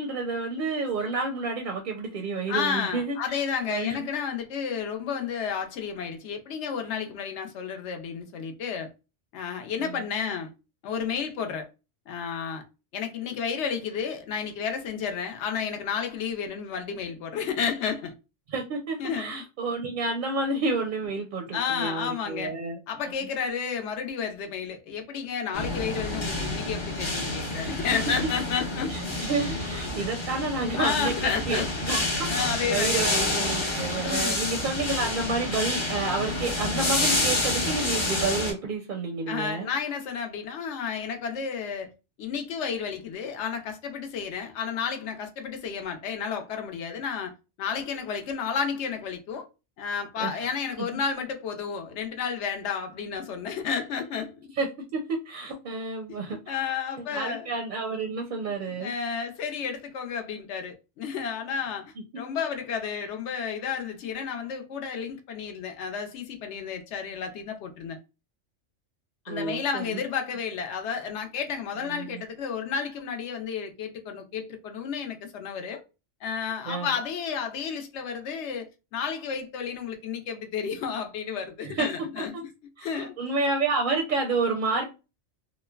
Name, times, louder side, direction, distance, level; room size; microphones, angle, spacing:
voice 1, 0.0-3.4 3.7-4.1 9.9-10.0 18.5-22.8 27.6-27.7 28.9-39.7 50.2-50.4 50.8-50.9 54.6-54.7 54.9-56.6 56.9-58.9 62.1-62.2 62.9-63.1 69.3-70.0 71.8-72.2 76.7-76.9 81.6-81.9 82.2-82.4 82.8-84.8, right 3 dB, 60° right, 0.6 m, -30 dB
voice 2, 2.5-8.9 9.3-10.5 10.8-11.7 12.1-12.6 12.9-18.1 19.0-19.4 21.5-22.5 22.9-29.2 29.8-30.0 30.7-32.0 32.3-33.1 33.9-34.4 39.3-41.9 42.2-47.3 47.6-49.5 49.8-54.5 56.1-57.5 58.7-68.0 69.3-75.8 76.2-82.5 82.8-83.2, left 6 dB, 70° left, 0.9 m, -32 dB
sound 1, 25.5-38.5, left 2 dB, 30° left, 0.6 m, -28 dB
3.1 x 2.0 x 2.2 m
omnidirectional pair, 1.2 m